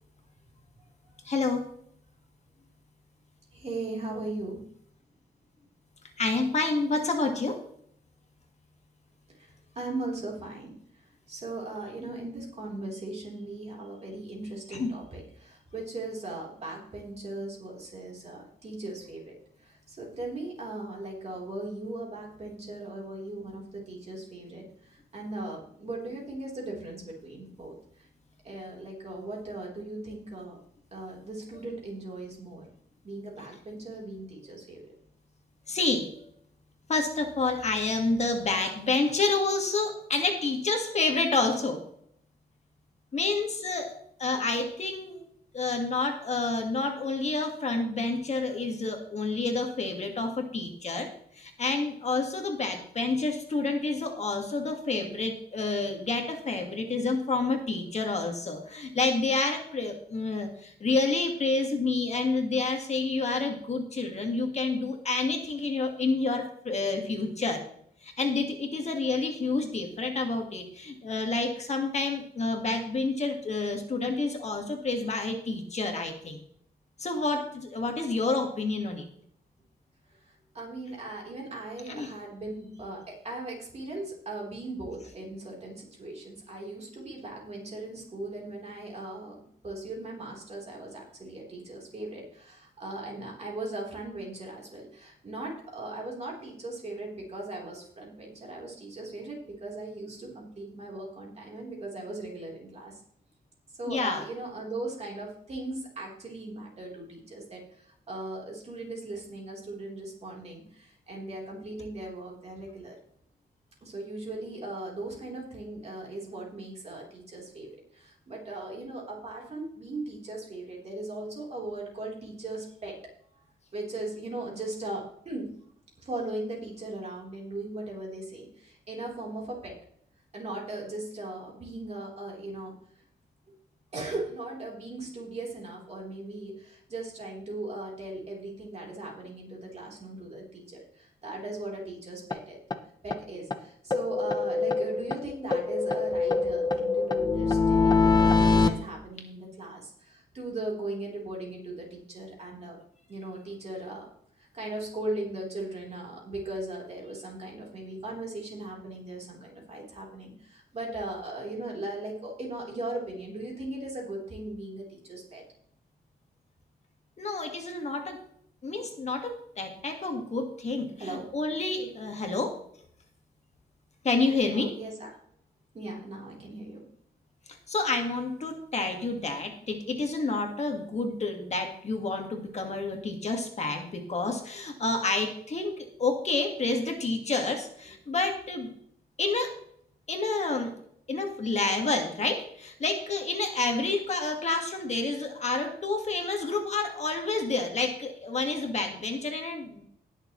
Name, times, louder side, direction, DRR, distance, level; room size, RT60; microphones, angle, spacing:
voice 1, 1.3-1.7 6.2-7.6 14.7-14.9 35.7-36.3 36.9-41.8 43.1-45.3 45.5-51.1 51.3-67.6 68.0-76.4 77.0-79.1 81.9-82.1 103.9-104.2 167.2-168.2 168.6-172.5 174.0-174.7 177.7-188.7 189.2-189.5 190.1-190.8 191.1-199.9, left 3 dB, 40° left, 4 dB, 1.7 m, -29 dB
voice 2, 3.5-4.6 9.4-10.7 10.9-19.3 19.6-28.1 28.4-30.6 30.9-32.7 33.0-34.8 44.3-44.4 44.6-44.7 80.2-103.0 103.8-113.0 113.8-123.0 123.3-123.4 123.7-125.5 126.0-129.7 130.3-132.7 133.9-142.6 143.0-152.8 153.1-154.1 154.4-165.4 171.0-171.3 174.5-175.1 175.7-176.8, right 2 dB, 40° right, -2 dB, 3.6 m, -38 dB
sound 1, 142.3-142.4 142.7-142.8 143.1-143.2 143.5-143.6 143.9-145.2 145.5-148.7, left 4 dB, 25° left, 0.8 m, -24 dB
19.5 x 6.7 x 3.1 m, 0.67 s
wide cardioid pair, 150°, 17 cm